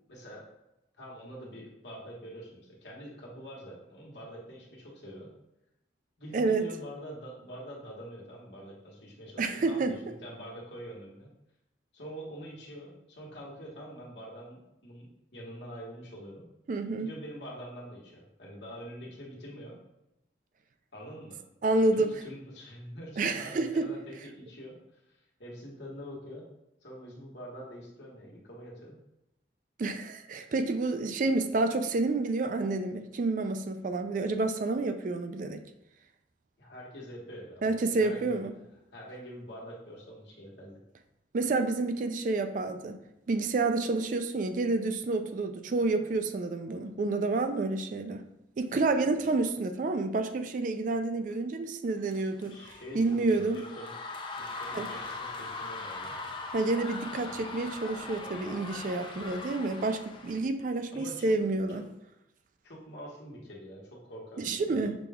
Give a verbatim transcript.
Mesela tamam onda da bir bardak veriyorsun mesela. Kendi kabı var zaten. Onun bardaktan içmeyi çok seviyor. Gid- Gidiyor Evet. bardağa, da, bardağa dadanıyor tamam mı? Bardaktan su içmeye çalışıyor. Tamam diyorsun bir tane bardak koyuyor önüne. Sonra o- onu içiyor. Sonra kalkıyor tamam mı? Ben bardağımın yanından ayrılmış oluyorum. Hı hı. Gidiyor benim bardağımdan da içiyor. Hani daha önündekini bitirmiyor. Anladın mı? Gidiyor Anladım. suyun, suyun, suyun bardaklarından tek tek içiyor. Hepsinin tadına bakıyor. Sonra mecbur bardağı değiştiriyorum yani yıkamaya yatıyorum. Peki bu şey mi daha çok senin mi biliyor annenin mi? Kimin mamasını falan biliyor? Acaba sana mı yapıyor onu bilerek? Herkese yapıyor ya. O Herkese yapıyor herhangi bir mu? herhangi bir bardak görse onun için yeterli. Mesela bizim bir kedi şey yapardı. Bilgisayarda çalışıyorsun ya gelirdi üstüne otururdu. Çoğu yapıyor sanırım bunu. Bunda da var mı öyle şeyler? İlk klavyenin tam üstünde tamam mı? Başka bir şeyle ilgilendiğini görünce mi sinirleniyordu? Şey yapıyor Bilmiyorum. işte sistemi kendisine kurtarıyor galiba. Ha, gene bir dikkat çekmeye çalışıyor tabii ilgi şey yapmaya değil mi? Başka ilgiyi paylaşmayı Ama çok sevmiyorlar. çok çok masum bir kedi ya. Çok korkak bir Dişi kedi. mi?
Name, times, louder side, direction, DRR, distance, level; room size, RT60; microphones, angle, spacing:
voice 1, 0.1-0.5 1.0-5.3 6.2-11.3 11.9-16.5 17.0-19.8 20.9-21.4 21.8-26.4 26.8-29.0 36.6-38.5 38.9-40.8 52.5-54.0 54.4-56.1 60.9-61.3 61.7-61.8 62.6-64.9, equal, 70° left, -3 dB, 1.3 m, -45 dB
voice 2, 6.3-6.6 9.4-9.9 16.7-17.1 21.6-22.1 23.2-23.9 29.8-35.6 37.6-38.5 41.3-43.0 43.3-48.2 48.6-52.6 52.9-53.6 54.7-54.9 56.5-61.8 64.4-64.9, right 3 dB, 45° right, 8 dB, 0.3 m, -29 dB
sound 1, 52.1-60.4, left 3 dB, 25° left, 0.4 m, -41 dB
6.0 x 2.3 x 3.4 m, 0.88 s
head